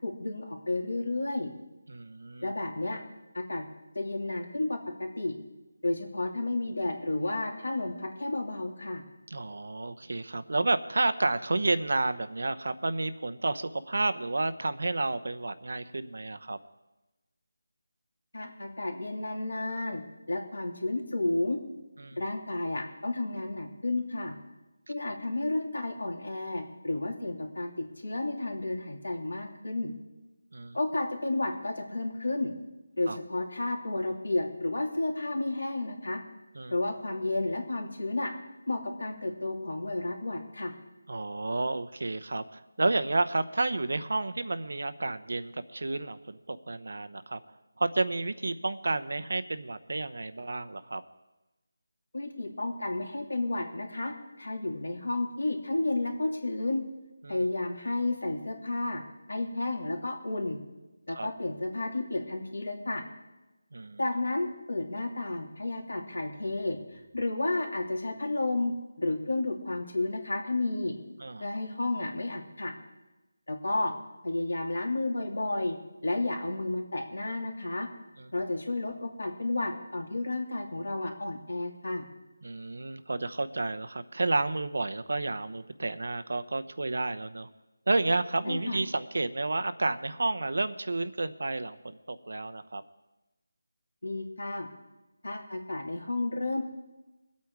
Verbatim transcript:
ถูกดึงออกไปเรื่อยๆและแบบเนี้ยอากาศจะเย็นนานขึ้นกว่าปกติโดยเฉพาะถ้าไม่มีแดดหรือว่าถ้าลมพัดแค่เบาๆค่ะ อ๋อโอเคครับแล้วแบบถ้าอากาศเขาเย็นนานแบบเนี้ยครับมันมีผลต่อสุขภาพหรือว่าทำให้เราเป็นหวัดง่ายขึ้นไหมอะครับถ้าอากาศเย็นนานๆและความชื้นสูงอืมร่างกายอะต้องทำงานหนักขึ้นค่ะซึ่งอาจทำให้ร่างกายอ่อนแอหรือว่าเสี่ยงต่อการติดเชื้อในทางเดินหายใจมากขึ้นอืมโอกาสจะเป็นหวัดก็จะเพิ่มขึ้นโดยครับเฉพาะถ้าตัวเราเปียกหรือว่าเสื้อผ้าไม่แห้งนะคะเพราะว่าอืมความเย็นและความชื้นอะเหมาะกับการเติบโตของไวรัสหวัดค่ะ อ๋อโอเคครับแล้วอย่างเงี้ยครับถ้าอยู่ในห้องที่มันมีอากาศเย็นกับชื้นหลังฝนตกนานๆน่ะครับพอจะมีวิธีป้องกันไม่ให้เป็นหวัดได้ยังไงบ้างเหรอครับวิธีป้องกันไม่ให้เป็นหวัดนะคะ ถ้าอยู่ในห้องที่ทั้งเย็นแล้วก็ชื้น พยาอืมยามให้ใส่เสื้อผ้าให้แห้งแล้วก็อุ่น แล้วก็เปลี่ครับยนเสื้อผ้าที่เปียกทันทีเลยค่ะ อืมจากนั้นเปิดหน้าต่างให้อากาศถ่ายเท หรือว่าอาจจะใช้พัดลมหรือเครื่องดูดความชื้นนะคะถ้ามีเพื่ออาให้ห้องอ่ะไม่อับค่ะ แล้วก็พยายามล้างมือบ่อยๆ และอย่าเอามือมาแตะหน้านะคะ อืม เพราะจะช่วยลดโอกาสเป็นหวัดตอนที่ร่างกายของเราอ่ะอ่อนแอค่ะ อืมพอจะเข้าใจแล้วครับแค่ล้างมือบ่อยแล้วก็อย่าเอามือไปแตะหน้าก็ก็ช่วยได้แล้วเนาะแล้วอย่างเงี้ยครับมีวิใช่ค่ะ ธีสังเกตไหมว่าอากาศในห้องอะเริ่มชื้นเกินไปหลังฝนตกแล้วนะครับมีค่ะถ้าอากาศในห้องเริ่ม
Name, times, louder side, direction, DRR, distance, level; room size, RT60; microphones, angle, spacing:
voice 1, 0.0-1.5 2.4-3.0 3.3-3.6 3.9-5.3 5.8-9.0 18.3-20.0 20.3-21.6 22.2-24.3 24.9-29.9 30.7-32.5 33.0-36.2 36.7-38.3 38.7-40.7 52.1-56.8 57.3-59.0 59.3-60.6 61.1-63.0 64.0-68.7 69.0-70.9 71.4-72.7 73.5-73.9 74.2-75.8 76.0-77.9 78.3-82.0 88.4-88.8 94.0-94.7 95.2-96.6, left 2 dB, 80° left, 2 dB, 3.0 m, -32 dB
voice 2, 1.9-2.5 9.3-16.6 22.0-22.2 30.5-30.8 33.1-33.2 36.6-36.7 41.1-47.4 47.8-51.0 57.2-57.4 61.2-61.3 63.7-64.0 71.2-71.4 82.4-87.5 87.9-92.8, right 2 dB, 65° right, 11 dB, 0.9 m, -31 dB
22.0 x 8.5 x 4.8 m, 1.1 s
figure-of-eight pair, 170°, 0 cm